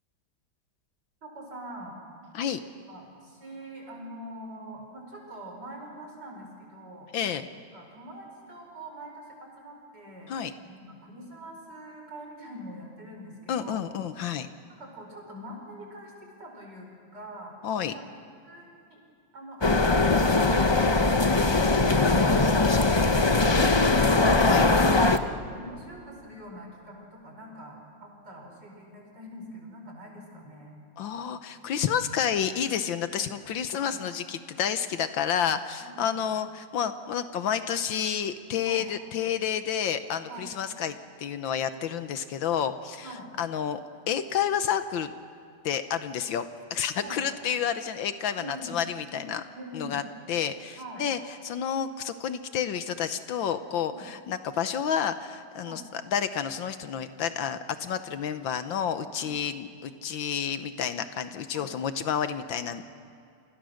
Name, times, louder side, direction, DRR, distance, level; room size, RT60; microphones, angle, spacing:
voice 1, 1.2-2.0 2.9-7.1 7.7-13.8 14.8-17.5 17.9-18.1 18.4-19.0 19.3-20.5 25.2-30.7 33.1-33.3 33.7-34.0 35.8-36.1 38.6-38.9 40.3-40.6 43.0-43.3 46.9-47.2 48.3-48.8 49.5-50.0 50.8-51.0 53.9-54.1 55.6-55.8 59.1-59.3 61.5-61.7, right 1 dB, 60° right, 0 dB, 5.6 m, -44 dB
voice 2, 7.1-7.5 10.3-10.5 13.5-14.5 17.6-17.9 24.4-24.6 31.0-43.8 44.1-45.1 45.6-49.4 49.7-50.0 50.3-62.8, left 8 dB, 75° left, 10 dB, 1.6 m, -30 dB
sound 1, 19.6-25.2, left 3 dB, 45° left, 0.3 m, -21 dB
29.5 x 26.0 x 6.5 m, 2.5 s
omnidirectional pair, 2.1 m